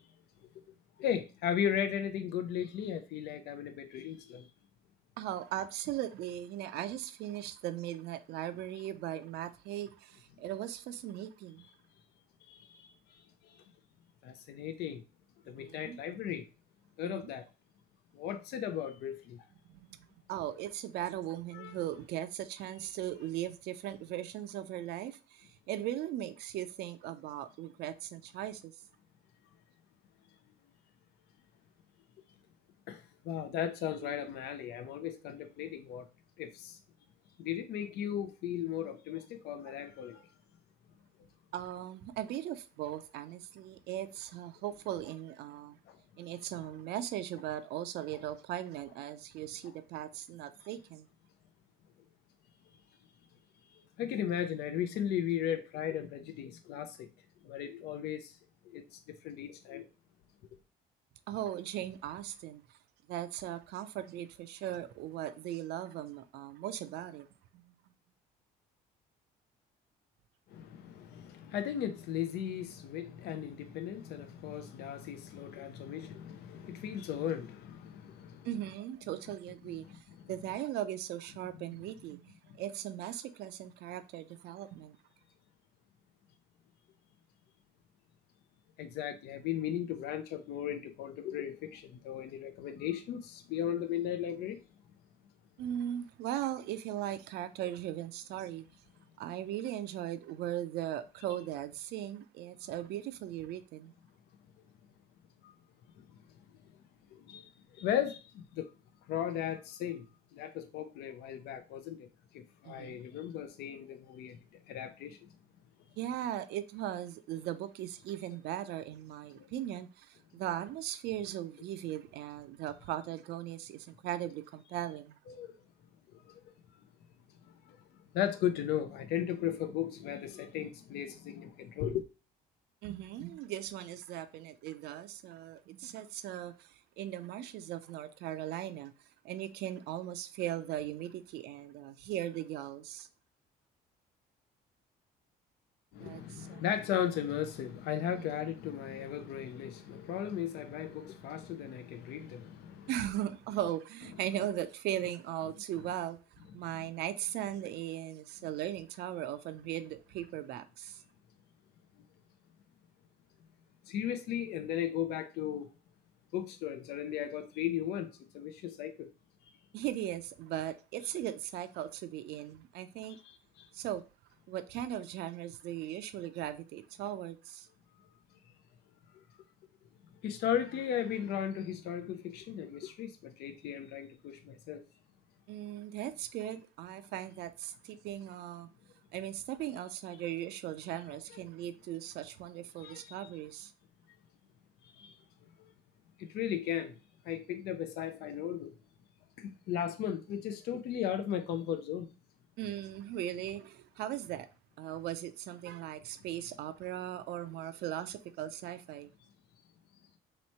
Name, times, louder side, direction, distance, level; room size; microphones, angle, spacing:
voice 1, 1.0-4.5 12.4-13.6 14.2-15.0 15.5-16.4 17.0-17.5 18.1-19.5 21.5-21.8 32.9-36.1 36.4-36.8 37.4-40.2 45.9-46.0 54.0-57.1 57.4-58.4 58.6-59.9 70.5-78.5 80.2-80.3 82.5-82.6 88.8-94.6 105.4-105.5 107.1-108.7 109.1-110.1 110.3-112.1 112.3-115.3 119.4-119.5 125.3-125.6 126.1-126.5 127.6-127.8 128.1-132.0 145.9-152.9 163.9-165.7 166.3-169.1 173.1-173.7 179.1-179.2 180.2-184.8 192.8-193.3 194.8-195.2 196.2-196.9 197.2-198.7 199.4-202.1, left 10 dB, 75° left, 0.5 m, -36 dB
voice 2, 5.2-11.7 15.5-16.0 17.0-17.3 19.7-20.0 20.3-28.7 33.9-34.3 41.5-45.8 46.2-51.1 61.3-62.8 63.1-67.3 67.5-67.6 78.4-85.0 95.6-98.6 99.2-103.9 112.7-113.0 116.0-125.2 132.8-138.9 139.2-143.1 146.0-146.6 148.1-148.3 152.9-156.2 156.5-161.0 169.7-173.2 173.7-174.0 174.5-177.7 185.5-188.7 189.1-193.7 202.6-204.5 204.8-209.1, right 12 dB, 75° right, 0.5 m, -38 dB
3.2 x 3.0 x 4.2 m
cardioid pair, 110°, 17 cm